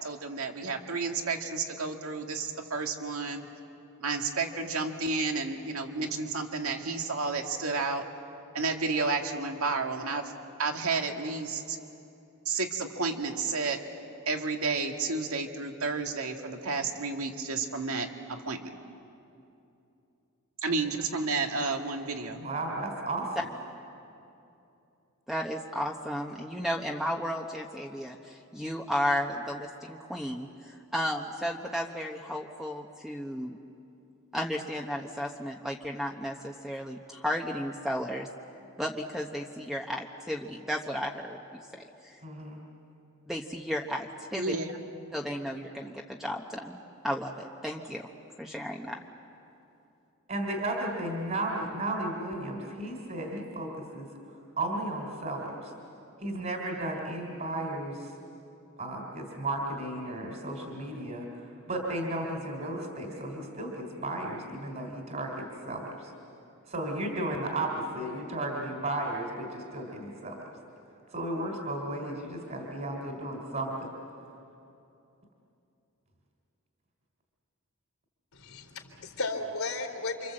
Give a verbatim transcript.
Told them that we have three inspections to go through. This is the first one. My inspector jumped in and, you know, mentioned something that he saw that stood out. And that video actually went viral. And I've, I've had at least six appointments set every day, Tuesday through Thursday for the past three weeks, just from that appointment. I mean, just from that uh, one video. Wow, that's awesome. That is awesome. And you know, in my world, Jantavia, you are the listing queen. Um, so, but that's very helpful to understand that assessment. Like, you're not necessarily targeting sellers, but because they see your activity. That's what I heard you say. Mm-hmm. They see your activity, yeah. So they know you're going to get the job done. I love it. Thank you for sharing that. And the other thing, Nolly, Nolly Williams, he said he focuses only on sellers. He's never done any buyers, uh, gets marketing or social media, but they know he's in real estate, so he still gets buyers, even though he targets sellers. So you're doing the opposite. You're targeting buyers, but you're still getting sellers. So it works both ways. You just got to be out there doing something. So what, what do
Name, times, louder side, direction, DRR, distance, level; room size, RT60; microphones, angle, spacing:
voice 1, 0.0-3.4 4.0-8.0 8.5-10.3 10.6-11.8 12.5-13.8 14.3-18.7 20.6-22.4 44.4-44.8, right 4 dB, 85° right, 3 dB, 2.0 m, -31 dB
voice 2, 22.3-23.5 42.2-42.6 50.3-54.1 54.6-55.7 56.2-58.1 58.8-66.1 66.7-70.4 71.1-73.9, right 1 dB, 40° right, 0 dB, 3.2 m, -34 dB
voice 3, 25.3-33.6 34.3-38.3 38.8-42.2 43.3-44.5 45.1-46.8 47.0-48.1 48.4-49.0, equal, ahead, 0 dB, 1.0 m, -34 dB
voice 4, 78.3-80.3, left 3 dB, 80° left, 3 dB, 3.1 m, -35 dB
29.0 x 26.5 x 7.7 m, 2.7 s
head